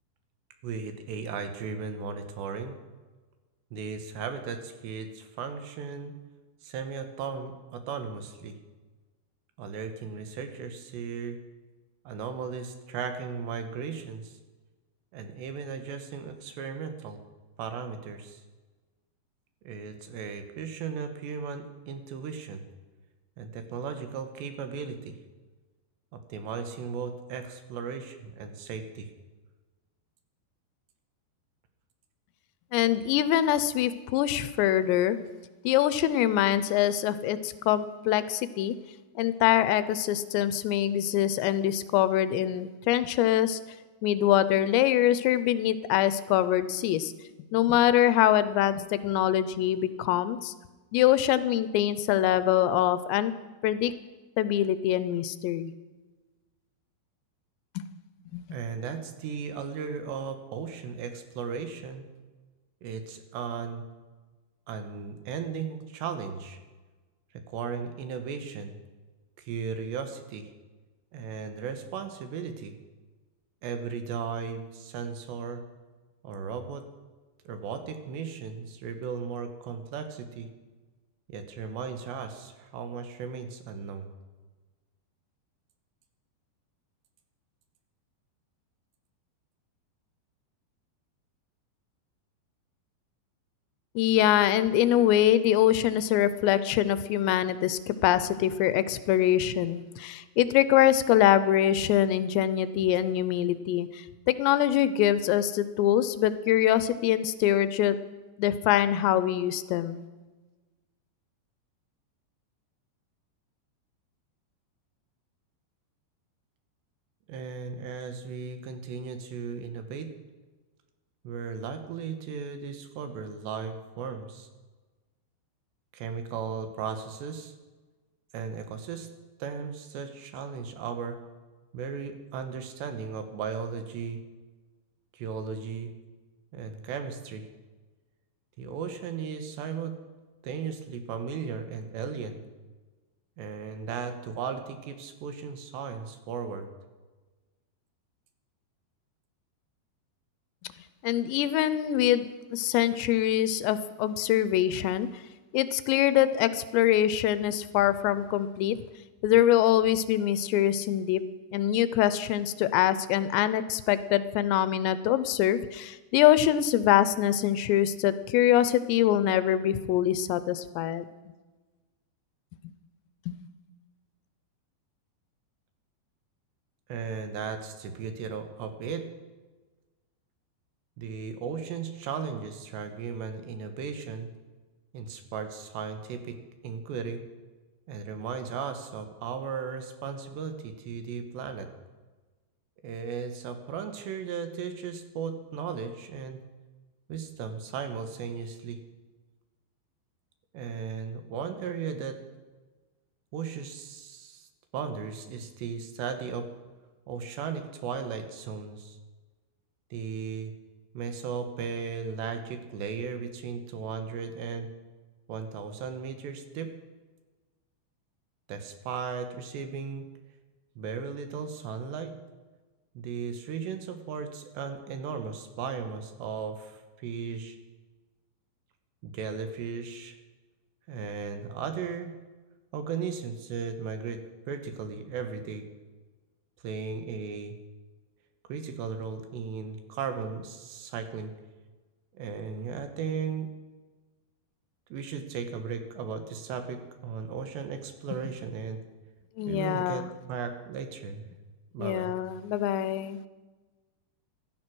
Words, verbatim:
With A I driven monitoring, these habitats could function semi autonomously, alerting researchers to anomalies, tracking migrations, and even adjusting experimental parameters. It's a fusion of human intuition and technological capability, optimizing both exploration and safety. And even as we push further, the ocean reminds us of its complexity. Entire ecosystems may exist undiscovered in trenches, midwater layers, or beneath ice covered seas. No matter how advanced technology becomes, the ocean maintains a level of unpredictability and mystery. And that's the allure of ocean exploration. It's an unending challenge, requiring innovation, curiosity, and responsibility. Every dive, sensor, or robot, robotic missions reveal more complexity, yet reminds us how much remains unknown. Yeah, and in a way, the ocean is a reflection of humanity's capacity for exploration. It requires collaboration, ingenuity, and humility. Technology gives us the tools, but curiosity and stewardship define how we use them. And as we continue to innovate, we're likely to discover life forms, chemical processes, and ecosystems that challenge our very understanding of biology, geology, and chemistry. The ocean is simultaneously familiar and alien, and that duality keeps pushing science forward. And even with centuries of observation, it's clear that exploration is far from complete. There will always be mysteries in deep and new questions to ask and unexpected phenomena to observe. The ocean's vastness ensures that curiosity will never be fully satisfied. And that's the beauty of, of it. The ocean's challenges drive human innovation, inspires scientific inquiry, and reminds us of our responsibility to the planet. It's a frontier that teaches both knowledge and wisdom simultaneously, and one area that pushes boundaries is the study of oceanic twilight zones. The mesopelagic layer between two hundred and one thousand meters deep, despite receiving very little sunlight, this region supports an enormous biomass of fish, jellyfish, and other organisms that migrate vertically every day, playing a critical role in carbon cycling. And yeah, I think we should take a break about this topic on ocean exploration and we will Yeah, get back later. Bye bye. yeah. Bye bye.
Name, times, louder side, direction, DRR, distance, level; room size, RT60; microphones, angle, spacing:
voice 1, 0.6-2.7 3.7-6.1 6.6-8.6 9.6-11.4 12.1-14.3 15.1-17.2 17.6-18.4 19.6-22.6 23.4-25.1 26.1-29.1 58.5-62.0 62.8-63.8 64.7-66.6 67.5-68.8 69.4-70.5 71.1-72.7 73.6-75.6 76.2-76.8 77.5-80.5 81.3-84.1 117.3-120.1 121.2-124.5 125.9-127.5 128.3-129.1 129.4-131.2 131.7-134.2 135.1-135.9 136.5-137.5 138.6-139.9 140.4-142.4 143.4-146.7 176.9-179.0 181.0-184.3 184.9-186.4 186.6-187.2 187.9-191.7 192.8-196.4 197.1-198.8 200.5-202.2 203.3-204.5 204.7-206.5 207.1-209.0 209.9-210.5 210.9-214.7 215.3-216.7 218.5-220.0 220.8-222.1 222.9-227.6 229.0-230.2 230.9-232.1 232.7-234.2 234.5-235.6 236.6-237.6 238.5-241.3 242.1-243.5 244.9-248.8 249.5-251.3 251.7-252.1, right 6 dB, 75° right, 7 dB, 3.3 m, -36 dB
voice 2, 32.7-35.2 35.6-38.8 39.2-43.6 44.0-47.1 47.5-50.5 50.9-53.3 53.6-53.9 54.4-55.7 57.8-57.9 58.3-58.4 94.0-108.0 108.4-110.1 150.6-150.7 151.0-152.3 152.5-155.1 155.5-158.8 159.2-161.2 161.5-171.1 172.6-172.7 173.3-173.4 248.1-248.2 249.4-250.1 251.8-253.2, left 12 dB, 85° left, 14 dB, 2.9 m, -24 dB
16.0 x 12.5 x 6.1 m, 1.2 s
omnidirectional pair, 5.1 m